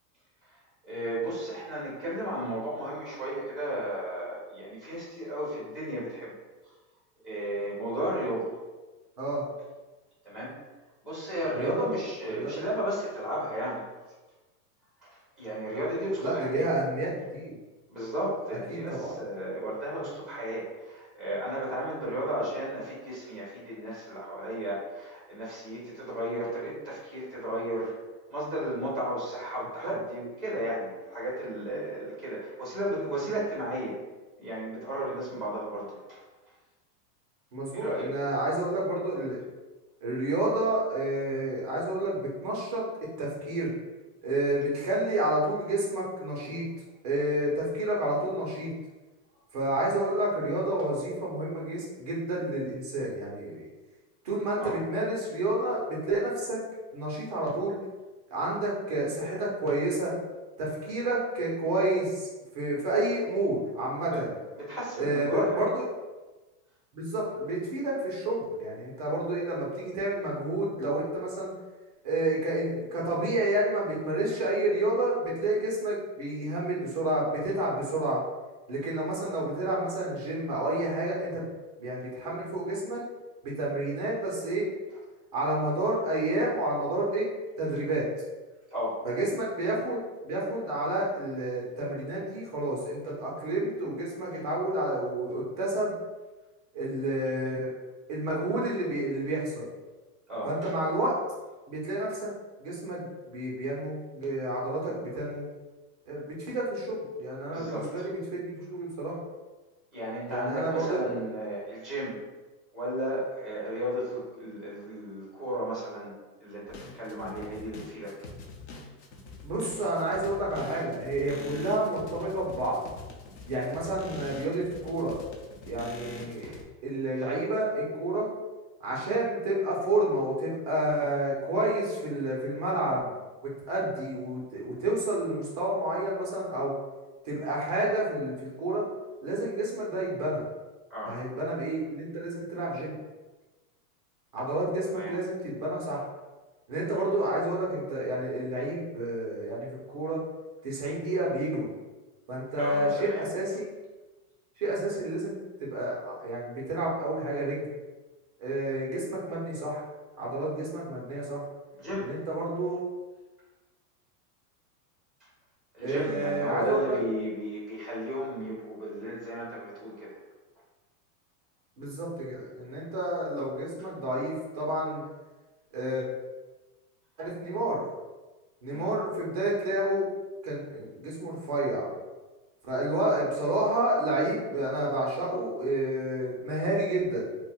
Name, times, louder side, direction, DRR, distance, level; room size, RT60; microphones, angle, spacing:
voice 1, 0.5-6.3 7.2-8.6 10.2-10.5 11.0-13.9 15.0-16.7 17.9-27.9 28.3-34.0 34.4-36.2 37.7-38.1 54.6-54.8 64.1-64.3 64.6-65.7 88.7-89.0 100.3-100.5 107.5-108.0 109.9-112.2 112.7-118.1 126.4-126.6 140.9-141.2 144.9-145.1 146.9-147.1 152.6-153.2 161.8-162.1 165.7-170.2 178.7-178.9, right 1 dB, ahead, -7 dB, 0.7 m, -34 dB
voice 2, 9.2-9.5 11.4-12.0 12.3-12.6 16.2-17.6 18.7-19.2 29.8-29.9 37.5-39.4 40.0-42.9 43.2-43.7 44.2-46.7 47.0-48.7 49.5-53.7 54.2-56.6 56.9-57.8 58.3-60.1 60.6-62.3 62.5-64.3 65.0-65.8 66.9-71.5 72.0-78.2 78.7-81.4 81.8-83.0 83.4-84.7 85.3-87.3 87.6-88.1 89.0-95.9 96.7-97.7 98.1-99.7 100.4-101.2 101.7-102.3 102.6-105.5 106.1-109.2 110.3-111.0 119.4-122.8 123.5-125.2 125.7-128.3 128.8-133.1 133.4-136.7 137.2-138.8 139.2-140.4 141.0-143.0 144.3-146.1 146.7-150.2 150.6-151.7 152.3-153.7 154.6-157.7 158.4-159.9 160.2-161.4 162.0-162.8 165.8-167.0 171.8-175.0 175.7-176.1 177.2-177.8 178.6-180.1 180.4-181.9 182.7-187.3, right 1 dB, 30° right, -4 dB, 0.3 m, -30 dB
sound 1, 116.7-126.6, left 3 dB, 50° left, 0.5 m, -44 dB
4.1 x 2.1 x 2.2 m, 1.2 s
supercardioid pair, 165°, 48 cm